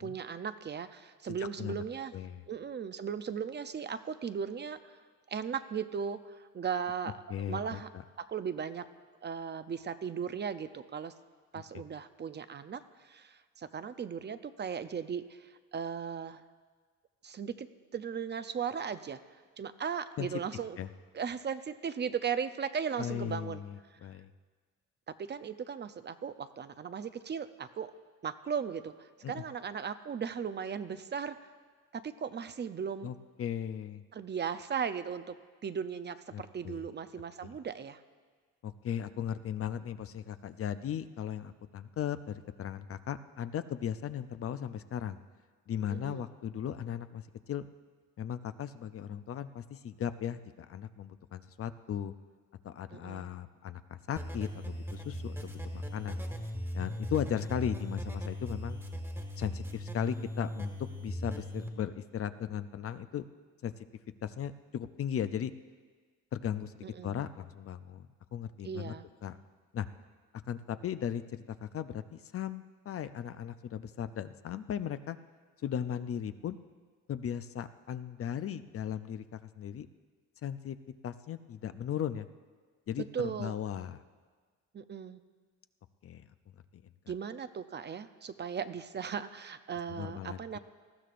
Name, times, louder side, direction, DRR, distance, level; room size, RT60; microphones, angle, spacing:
voice 1, 0.0-2.1 2.5-5.0 5.3-7.9 8.2-8.9 9.2-11.1 11.5-16.4 17.2-17.7 17.9-19.2 19.6-20.8 21.1-23.6 25.1-27.9 28.2-31.4 31.9-33.1 34.1-35.4 35.6-38.0 46.0-46.2 52.9-53.3 66.8-67.2 68.6-69.1 83.1-83.6 84.7-85.2 87.1-90.6, right 7 dB, 35° right, 11 dB, 0.6 m, -37 dB
voice 2, 1.4-1.8 2.1-2.4 7.3-7.8 20.2-20.3 20.8-20.9 23.0-24.3 29.2-29.4 33.0-34.0 36.3-36.9 37.4-37.6 38.6-45.2 45.7-47.7 48.2-52.1 52.6-56.2 56.7-58.8 59.4-63.3 63.6-63.7 64.2-65.5 66.3-68.9 69.2-69.4 69.7-69.9 70.5-75.2 75.6-76.6 77.1-79.9 80.4-80.8 81.0-82.3 82.9-84.0 86.0-86.3 86.5-86.8 89.9-90.6, left 9 dB, 50° left, 11 dB, 0.5 m, -37 dB
sound 1, 54.1-61.7, equal, 10° right, 1.6 m, -39 dB
19.0 x 13.5 x 2.5 m, 1.5 s
cardioid pair, 90°, 30 cm